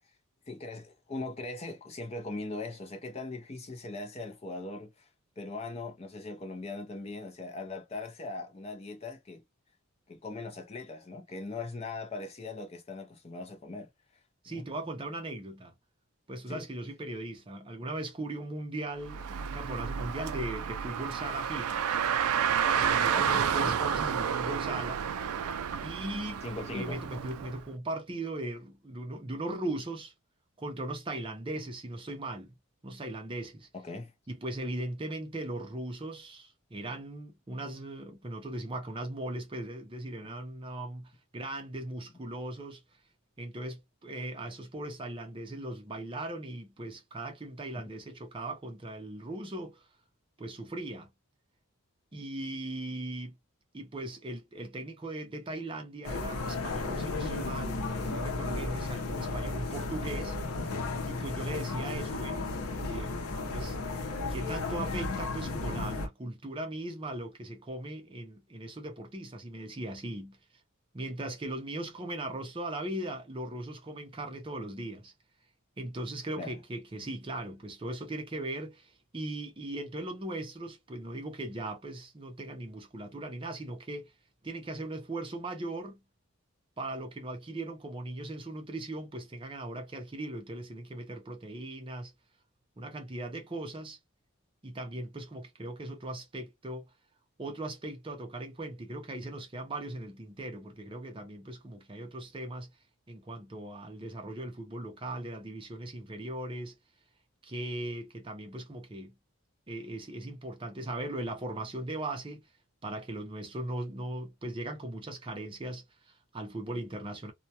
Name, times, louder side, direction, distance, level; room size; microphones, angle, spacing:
voice 1, 0.5-5.1 5.4-9.4 10.1-13.9 14.5-14.6 16.5-16.7 23.1-23.7 25.4-25.5 26.4-27.0 33.7-34.1 76.4-76.6, left 3 dB, 30° left, 0.5 m, -40 dB
voice 2, 14.4-15.8 16.3-21.8 22.8-25.0 25.8-26.5 26.7-30.1 30.6-32.5 32.8-33.7 34.3-42.8 43.4-49.9 50.4-51.1 52.1-53.4 53.7-60.4 61.1-62.6 62.9-63.1 63.5-63.8 64.3-70.4 70.9-75.1 75.8-84.1 84.4-86.0 86.8-92.1 92.8-94.0 94.6-96.9 97.4-102.7 103.1-106.7 107.4-109.1 109.7-112.5 112.8-117.3, right 1 dB, 25° right, 0.5 m, -39 dB
Car, 19.0-27.6, right 8 dB, 85° right, 0.3 m, -30 dB
sound 1, 56.0-66.1, left 3 dB, 90° left, 0.7 m, -34 dB
2.2 x 2.2 x 2.7 m
head